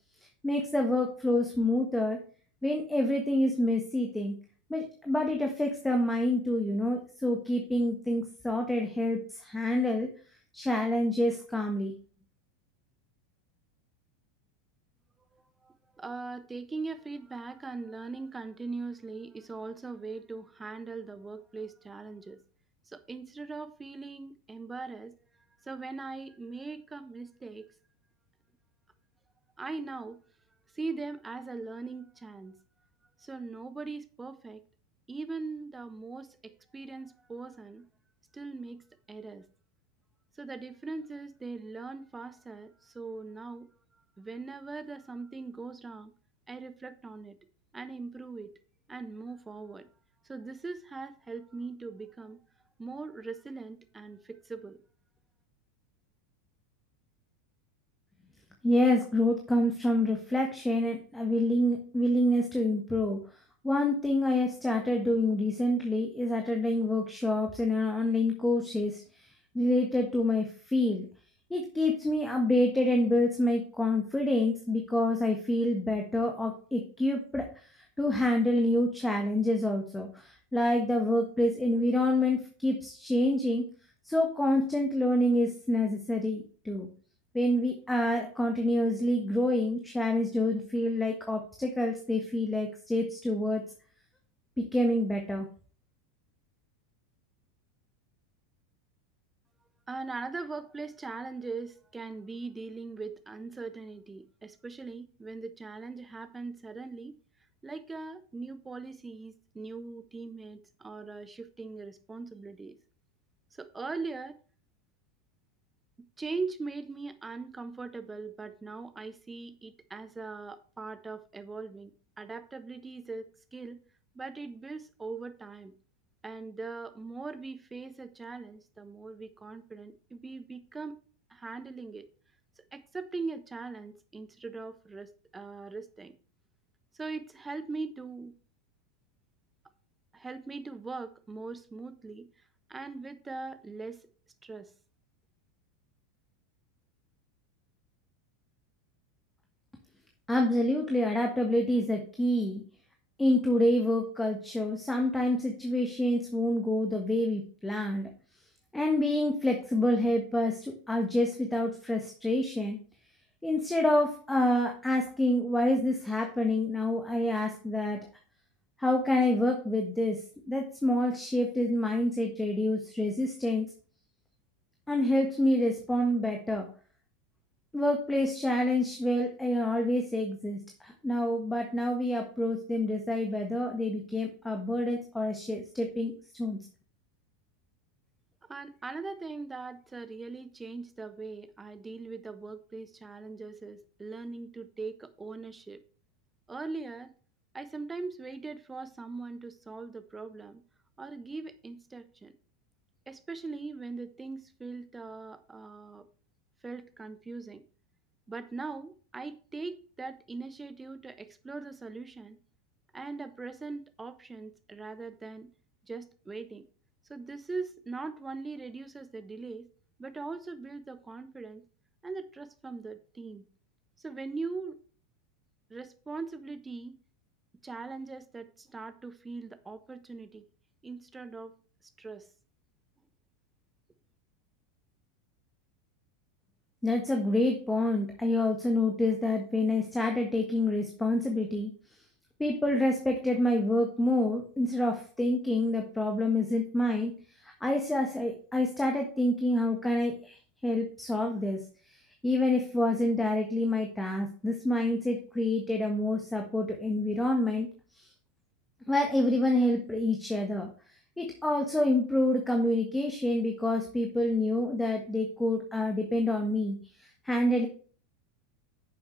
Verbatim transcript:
makes the workflow smoother when everything is messy thing. But, but it affects the mind too, you know. So keeping things sorted helps handle challenges calmly. Uh, taking a feedback and learning continuously is also a way to handle the workplace challenges. So instead of feeling embarrassed, so when I make a mistakes, I now see them as a learning chance. So nobody is perfect. Even the most experienced person still makes errors. So the difference is they learn faster. So now, whenever the something goes wrong, I reflect on it and improve it and move forward. So this is, has helped me to become more resilient and fixable. Yes, growth comes from reflection and a willing, willingness to improve. One thing I have started doing recently is attending workshops and online courses related to my field. It keeps me updated and builds my confidence because I feel better or equipped to handle new challenges also. Like the workplace environment keeps changing, so constant learning is necessary too. When we are continuously growing, challenges don't feel like obstacles, they feel like steps towards becoming better. And another workplace challenges can be dealing with uncertainty, especially when the challenge happens suddenly, like uh, new policies, new teammates, or uh, shifting responsibilities. So earlier, change made me uncomfortable, but now I see it as a part of evolving. Adaptability is a skill, but it builds over time. And the more we face a challenge, the more we confident we become handling it. So accepting a challenge instead of rest, uh, resting. So it's helped me to help me to work more smoothly and with uh, less stress. Absolutely, adaptability is a key in today's work culture. Sometimes situations won't go the way we planned, and being flexible helps us to adjust without frustration. Instead of uh, asking why is this happening, now I ask that how can I work with this? That small shift in mindset reduces resistance and helps me respond better. Workplace challenge will uh, always exist now, but now we approach them decide whether they became a burdens or a sh- stepping stones. And another thing that uh, really changed the way I deal with the workplace challenges is learning to take ownership. Earlier, I sometimes waited for someone to solve the problem or give instruction, especially when the things felt uh, uh, felt confusing. But now I take that initiative to explore the solution and the present options rather than just waiting. So this is not only reduces the delays but also builds the confidence and the trust from the team. So when you responsibility challenges that start to feel the opportunity instead of stress. That's a great point. I also noticed that when I started taking responsibility, people respected my work more. Instead of thinking the problem isn't mine, I, s- I I started thinking how can I help solve this, even if it wasn't directly my task. This mindset created a more supportive environment where everyone helped each other. It also improved communication because people knew that they could uh, depend on me. Handle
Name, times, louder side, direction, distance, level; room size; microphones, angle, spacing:
voice 1, 0.4-2.2 2.6-4.4 4.7-10.1 10.5-11.9 58.6-63.2 63.6-71.1 71.5-83.7 84.0-86.9 87.3-93.6 94.6-95.5 150.3-152.6 153.2-158.1 158.7-162.8 163.4-168.1 168.8-173.7 174.9-176.7 177.7-186.1 186.4-186.6 236.8-241.7 242.4-247.1 247.4-251.6 251.9-257.7 257.9-258.1 258.9-260.7 261.2-267.7, left 1 dB, 5° left, 1.4 m, -27 dB
voice 2, 15.3-22.4 22.9-25.1 25.6-27.7 29.6-30.2 30.7-32.5 33.2-34.6 35.1-37.8 38.3-38.8 39.1-39.4 40.4-43.7 43.9-46.1 46.5-47.4 47.7-48.5 48.9-49.9 50.2-52.4 52.8-54.8 99.9-107.2 107.6-112.7 113.6-114.4 116.2-123.8 124.1-125.7 126.2-131.0 131.3-132.1 132.7-136.1 136.9-138.3 140.1-142.3 142.7-144.1 144.4-144.7 188.4-195.8 196.5-197.1 197.5-200.6 201.0-202.3 203.1-206.1 206.6-207.6 208.3-212.4 212.9-215.5 215.9-216.7 217.1-219.7 220.0-221.6 222.0-223.4 224.0-224.8 225.7-227.0 227.6-230.5 230.8-231.5 232.0-232.3, right 4 dB, 15° right, 1.0 m, -41 dB
10.0 x 7.1 x 3.2 m
figure-of-eight pair, 85°, 0 cm